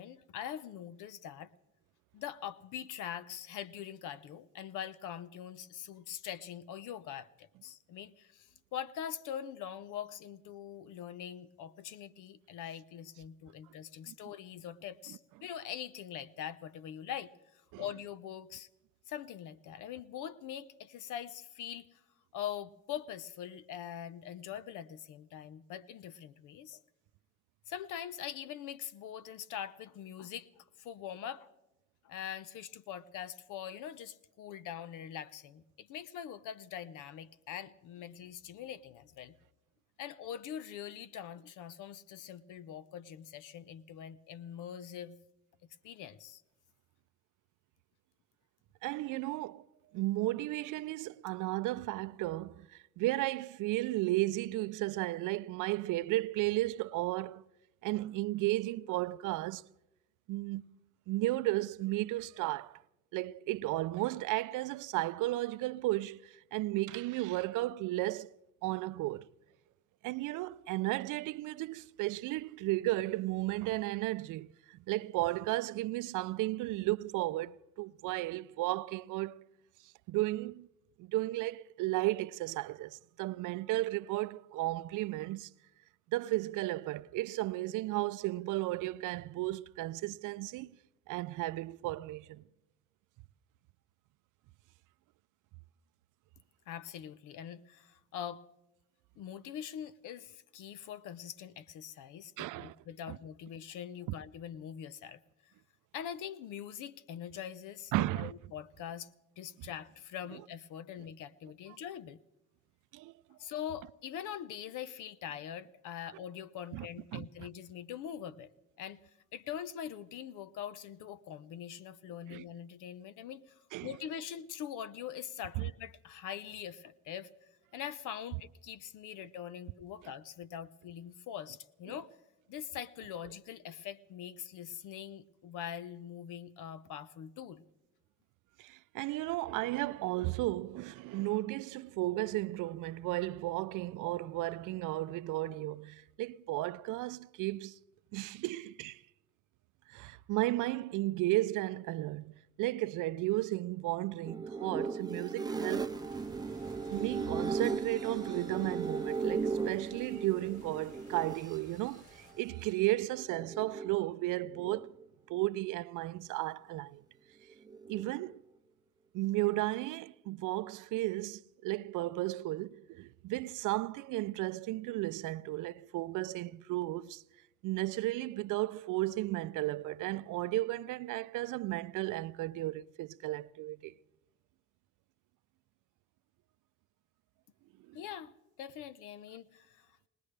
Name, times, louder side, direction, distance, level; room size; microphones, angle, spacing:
voice 1, 0.0-1.5 2.1-18.7 19.1-22.0 22.3-26.8 27.7-31.5 32.0-39.4 40.0-45.2 45.8-46.4 96.7-98.4 99.2-105.2 105.9-109.1 109.4-112.2 113.4-118.5 118.8-127.3 127.7-132.1 132.5-137.7 187.9-189.9, left 9 dB, 90° left, 0.8 m, -43 dB
voice 2, 48.8-49.6 49.9-57.4 57.8-59.6 60.3-60.6 61.1-62.8 63.1-68.3 68.6-69.3 70.0-79.4 80.1-80.7 81.0-85.5 86.1-90.7 91.1-92.4 102.4-102.8 103.1-103.2 107.9-108.3 112.9-113.1 116.7-116.9 117.1-117.5 122.3-122.4 123.7-123.9 125.6-125.7 138.6-147.8 148.1-149.0 149.9-156.0 156.9-164.9 165.3-167.0 167.9-168.4 169.1-177.2 177.6-183.9 187.8-188.0, right 17 dB, 85° right, 0.5 m, -34 dB
sound 1, 154.3-161.6 162.5-164.0 164.4-165.1 167.5-168.3, right 4 dB, 15° right, 0.4 m, -37 dB
sound 2, 155.4-162.3, left 1 dB, 70° left, 7.7 m, -57 dB
21.5 x 19.0 x 3.3 m
cardioid pair, 90°, 30 cm